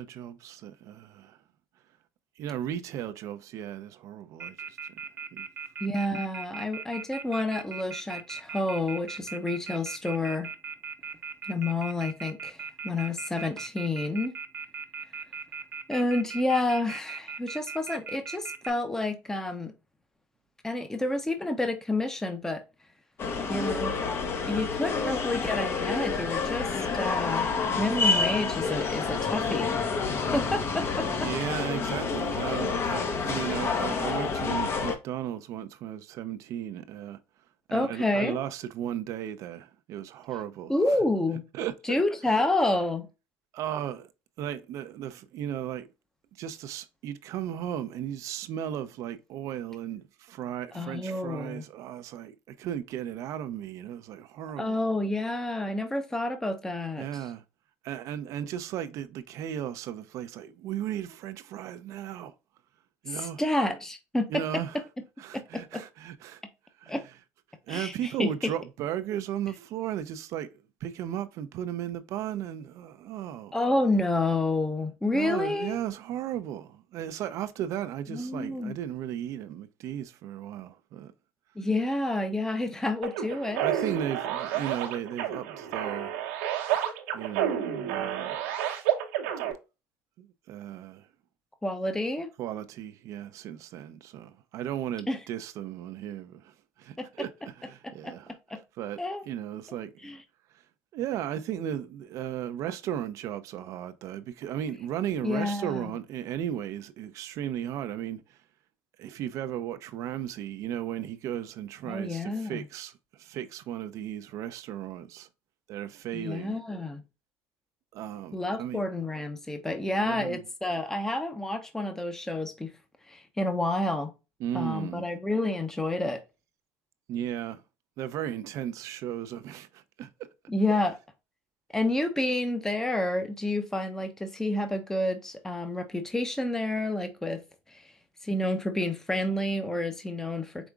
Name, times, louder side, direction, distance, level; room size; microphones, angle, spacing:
voice 1, 0.0-1.4 2.4-4.8 5.3-5.5 31.2-37.2 37.7-40.7 41.5-42.0 42.3-42.4 43.5-44.1 44.4-45.9 46.4-54.8 57.0-57.4 57.8-62.3 63.0-63.4 64.3-64.8 65.2-66.4 66.8-67.0 67.7-70.5 70.8-73.6 75.1-81.1 83.6-86.1 87.1-87.6 87.9-88.4 90.2-91.1 92.4-99.0 99.3-100.1 100.9-108.4 109.0-115.3 115.7-116.6 117.9-118.8 120.0-120.4 124.4-125.1 127.1-127.6 128.0-130.1, right 10 dB, 60° right, 0.5 m, -35 dB
Telephone, 4.4-18.7, right 5 dB, 35° right, 0.8 m, -38 dB
voice 2, 5.8-10.5 11.5-14.3 15.9-19.7 20.6-22.6 23.5-23.9 24.5-26.7 26.9-29.7 30.3-31.1 37.7-38.4 40.7-41.4 41.9-43.1 50.7-51.6 54.6-57.0 63.1-64.3 65.3-65.8 66.9-67.0 67.7-67.9 68.2-68.5 73.5-75.8 78.1-78.7 81.6-83.6 91.6-92.3 95.1-95.2 97.0-97.1 97.8-98.1 98.5-98.6 99.0-99.2 100.0-100.2 105.2-105.9 111.9-112.6 116.1-117.0 118.3-122.7 123.1-124.1 124.5-126.2 130.5-131.0 131.7-137.4 137.7-137.8 138.2-140.7, left 2 dB, 10° left, 0.7 m, -29 dB
sound 1, 23.2-35.0, left 4 dB, 40° left, 0.9 m, -28 dB
sound 2, 83.0-89.5, right 10 dB, 85° right, 0.9 m, -30 dB
5.0 x 3.5 x 2.3 m
supercardioid pair, 95°, 6 cm